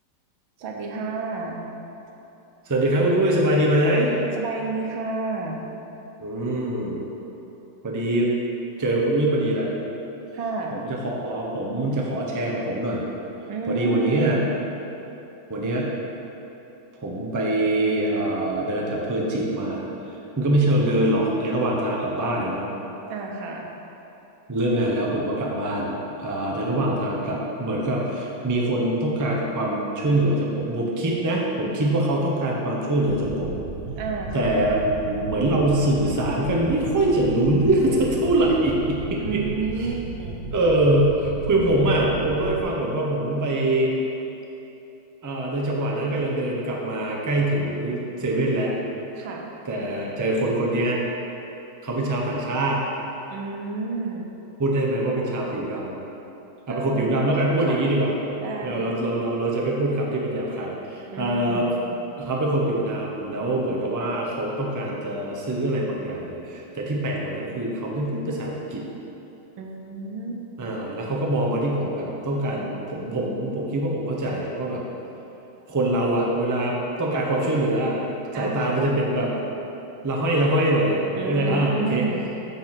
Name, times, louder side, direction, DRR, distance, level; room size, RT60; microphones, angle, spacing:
voice 1, 0.6-1.6 4.3-5.7 10.3-10.8 13.5-14.5 23.1-23.7 26.8-27.5 34.0-34.5 39.2-40.5 49.2-49.5 53.3-54.3 56.7-57.3 57.6-57.8 58.4-58.9 61.1-61.9 69.6-70.8 78.3-78.9 81.2-82.3, right 4 dB, 90° right, 0 dB, 1.8 m, -31 dB
voice 2, 2.7-4.1 6.2-7.0 7.8-8.3 8.8-9.7 10.7-13.1 13.6-14.4 15.5-15.9 17.0-19.8 20.4-22.7 24.5-33.6 34.3-39.4 39.8-39.9 40.5-43.9 45.2-48.7 49.7-51.0 51.8-52.8 54.6-56.0 56.7-58.1 58.6-61.7 62.2-68.8 70.6-74.8 75.7-78.0 78.4-79.3 80.0-82.1, right 1 dB, 15° right, -3 dB, 0.6 m, -24 dB
sound 1, 33.1-42.6, right 4 dB, 60° right, 0.7 m, -35 dB
6.9 x 6.8 x 5.9 m, 3.0 s
omnidirectional pair, 2.1 m